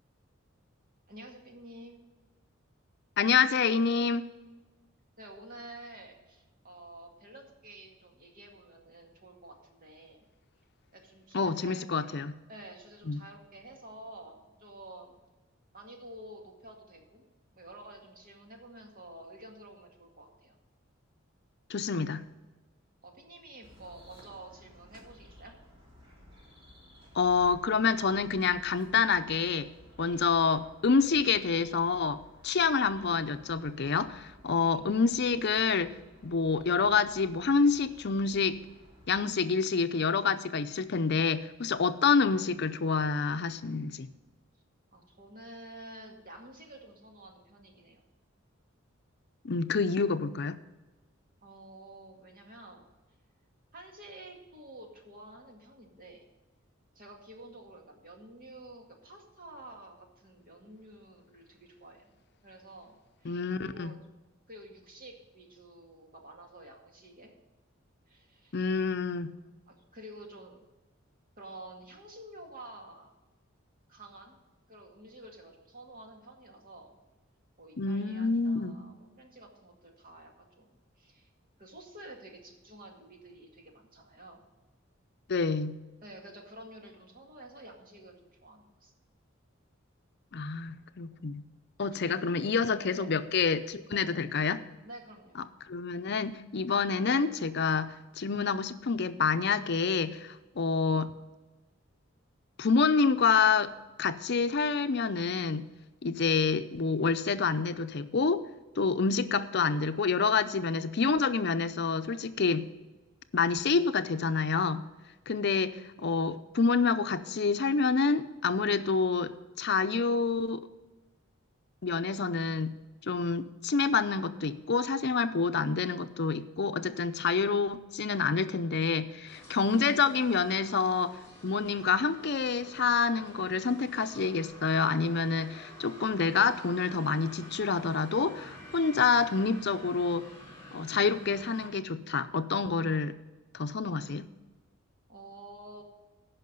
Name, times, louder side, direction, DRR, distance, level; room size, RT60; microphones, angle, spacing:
voice 1, 1.1-2.0 5.2-10.2 10.9-12.1 12.5-15.2 15.7-17.2 17.5-20.6 23.0-25.5 30.0-30.2 34.6-34.9 44.9-48.0 51.4-52.9 53.7-56.3 57.0-62.2 62.4-64.0 64.5-67.3 68.1-68.6 69.4-70.6 71.4-73.1 73.9-74.4 74.7-76.9 77.6-81.3 81.6-84.5 86.0-88.9 91.8-92.5 92.8-93.2 93.9-94.2 94.8-95.4 115.3-115.8 145.1-145.8, right 1 dB, 45° right, 2 dB, 2.0 m, -50 dB
voice 2, 3.2-4.3 11.3-12.3 13.1-13.2 21.7-22.3 27.1-29.7 30.0-35.9 36.2-38.6 39.1-44.1 49.4-50.6 63.2-64.0 68.5-69.3 77.8-78.8 85.3-85.8 90.3-91.4 91.8-94.6 95.7-101.2 102.6-103.7 104.0-105.7 106.0-108.4 108.8-112.7 113.3-114.9 115.3-115.7 116.0-119.3 119.6-120.7 121.8-122.8 123.1-131.1 131.4-140.3 140.7-143.2 143.5-144.3, left 5 dB, 55° left, 11 dB, 0.6 m, -27 dB
sound 1, 23.6-39.3, left 1 dB, 25° right, 3.6 m, -56 dB
sound 2, 129.3-141.7, left 1 dB, 15° left, 3.6 m, -50 dB
15.0 x 5.7 x 5.3 m, 1.1 s
head